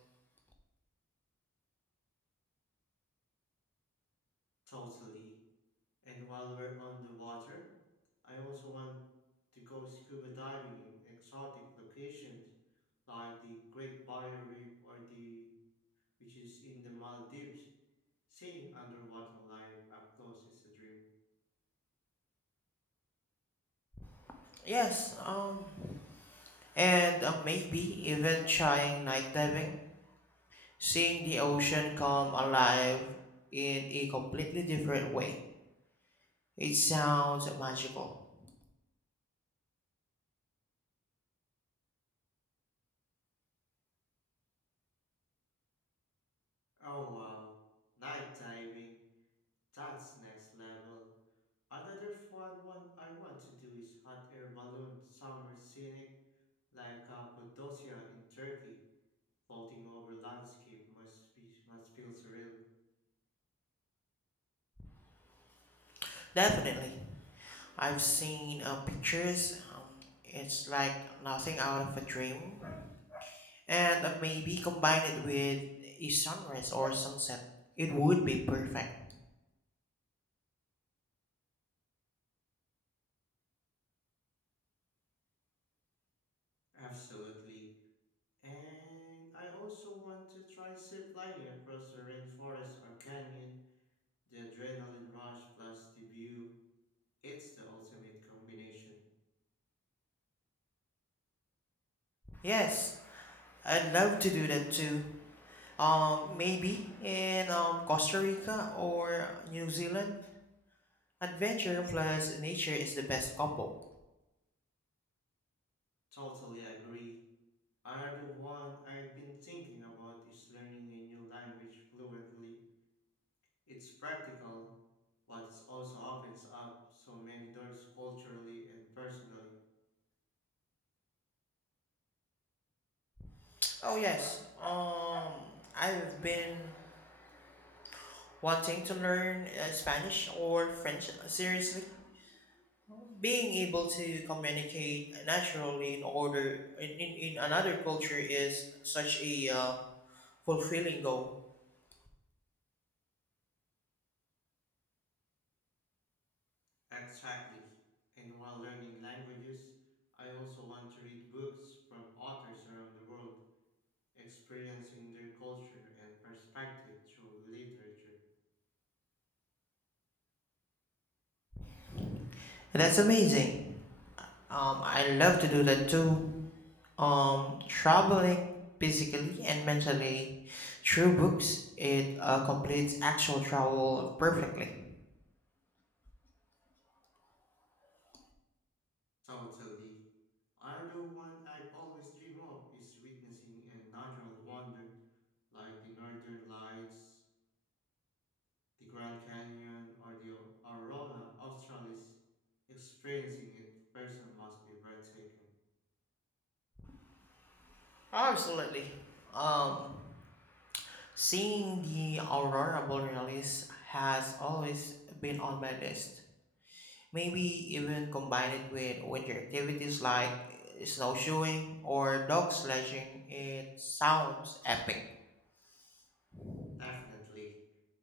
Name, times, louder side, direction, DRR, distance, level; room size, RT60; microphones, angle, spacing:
voice 1, 4.7-5.3 6.0-7.7 8.2-9.0 9.5-12.5 13.1-15.5 16.2-17.7 18.3-21.0 46.8-47.5 48.0-49.0 49.7-51.1 51.7-56.1 56.7-58.8 59.5-62.6 86.7-87.7 88.4-93.5 94.3-96.5 97.2-99.0 116.1-117.2 117.8-122.6 123.7-124.7 125.3-129.5 156.9-157.8 158.1-159.7 160.2-163.4 164.1-168.2 189.2-190.0 190.6-194.9 195.5-197.2 198.8-202.1 202.7-203.7 203.9-205.5 226.8-227.6, left 1 dB, 80° left, -2 dB, 2.0 m, -50 dB
voice 2, 24.6-29.8 30.5-33.1 33.5-35.4 36.6-38.1 66.0-70.0 70.2-75.6 75.8-77.4 77.8-78.8 102.4-110.2 111.2-113.7 133.6-142.3 142.9-149.8 150.2-151.3 171.7-173.8 174.2-176.3 177.0-178.5 178.8-184.9 208.1-209.0 209.3-210.0 210.8-216.1 216.7-220.3 220.7-224.8 226.3-226.8, left 1 dB, 10° left, 3 dB, 0.7 m, -33 dB
7.0 x 3.7 x 4.5 m, 0.96 s
head